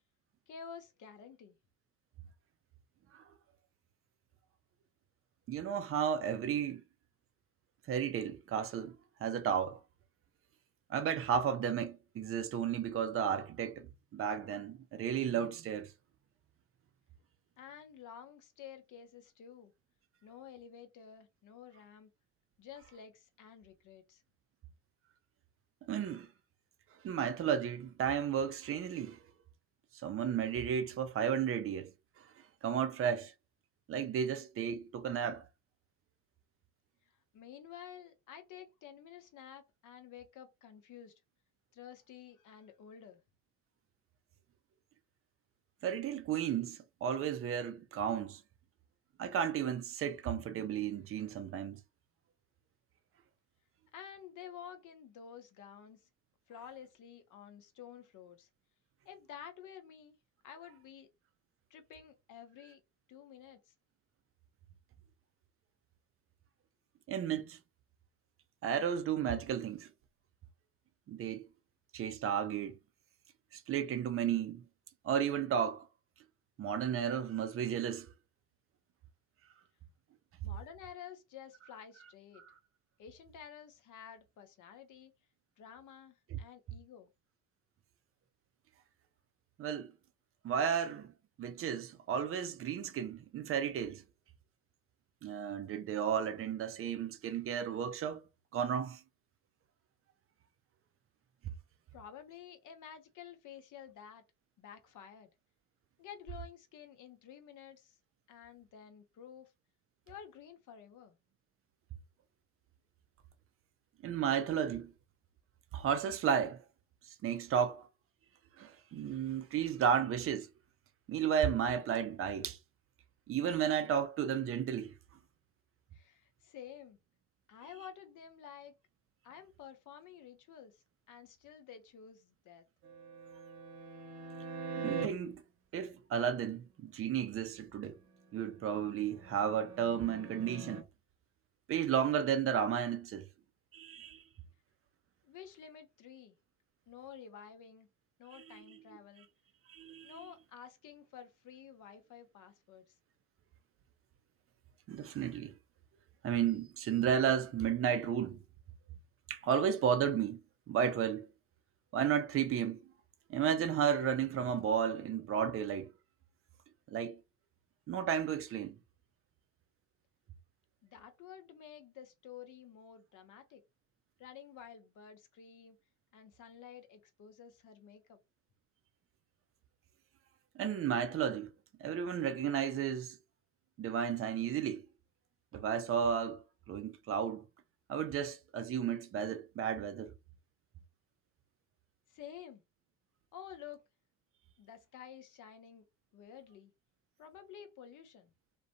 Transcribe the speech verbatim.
Chaos guarantee. You know how every fairy tale castle has a tower? I bet half of them e- exist only because the architect back then really loved stairs. And long staircases too. No elevator, no ramp, just legs and regrets. I mean, in mythology, time works strangely. Someone meditates for five hundred years, come out fresh, like they just take took a nap. Meanwhile, I take ten minutes nap and wake up confused, thirsty and older. Fairy tale queens always wear gowns. I can't even sit comfortably in jeans sometimes. And they walk in those gowns flawlessly on stone floors. If that were me, I would be tripping every two minutes. In myths, arrows do magical things. They chase target, split into many, or even talk. Modern arrows must be jealous. Modern arrows just fly straight. Ancient arrows had personality, drama, and ego. Well, why are witches always green skinned in fairy tales? Uh, did they all attend the same skincare workshop? Gone wrong. Probably a magical facial that backfired. Get glowing skin in three minutes and then proof you're green forever. In mythology, horses fly, snakes talk, mm, trees grant wishes. Meanwhile, my plant die, even when I talk to them gently. Same. I watered them like I'm performing rituals and still they choose death. I think if Aladdin genie existed today, he would probably have a term and condition page longer than the Ramayana itself. Wish limit three. No reviving, no time travel, no asking for free Wi Fi passwords. Definitely. I mean, Cinderella's midnight rule always bothered me. Why twelve? Why not three p m? Imagine her running from a ball in broad daylight. Like, no time to explain. That would make the story more dramatic. Running while birds scream and sunlight exposes her makeup. And in mythology, everyone recognizes divine sign easily. If I saw a glowing cloud, I would just assume it's bad, bad weather. Same. Oh, look, the sky is shining weirdly. Probably pollution.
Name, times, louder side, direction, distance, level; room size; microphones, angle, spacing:
voice 1, 0.5-1.6 17.6-19.7 20.2-22.1 22.6-24.2 37.0-41.1 41.7-43.2 53.9-56.0 56.5-58.5 59.0-60.2 60.4-61.1 61.7-62.8 63.1-63.7 80.4-82.4 83.0-85.1 85.6-87.1 101.9-104.3 104.6-105.3 106.0-108.0 108.3-109.5 110.1-111.2 125.9-127.0 127.5-128.8 129.2-132.7 145.2-146.4 146.9-147.9 148.2-149.3 150.0-152.9 170.8-173.6 174.2-175.8 176.1-178.2 192.1-192.6 193.3-193.8 194.6-195.8 196.1-196.7 197.2-198.3, left 8 dB, 40° left, 0.8 m, -51 dB
voice 2, 5.5-6.8 7.9-8.9 9.2-9.8 10.9-15.9 25.8-26.3 27.0-29.2 30.0-31.9 32.2-32.3 32.6-33.3 33.9-35.4 45.8-48.4 49.2-51.8 67.1-67.6 68.6-69.9 71.1-71.5 71.9-72.8 73.5-74.6 75.0-75.9 76.6-78.1 86.3-86.4 89.6-89.9 90.4-91.1 91.4-94.0 95.2-98.2 98.5-99.0 114.0-114.9 115.7-116.6 117.0-117.9 118.6-120.5 121.1-122.6 123.3-124.9 134.8-135.4 135.7-138.0 138.3-140.8 141.7-143.2 143.7-144.2 148.3-149.0 149.7-150.3 154.9-155.6 156.2-158.4 159.3-160.4 160.7-161.3 161.9-162.8 163.3-165.9 166.9-167.2 167.9-168.8 180.5-181.5 181.8-183.2 183.8-184.8 185.5-187.4 187.9-190.1, right 8 dB, 30° right, 0.5 m, -33 dB
Piano suspenses, 132.8-135.1 138.5-140.8, right 5 dB, 55° right, 0.9 m, -43 dB
2.4 x 2.2 x 2.8 m
hypercardioid pair, 60°, 46 cm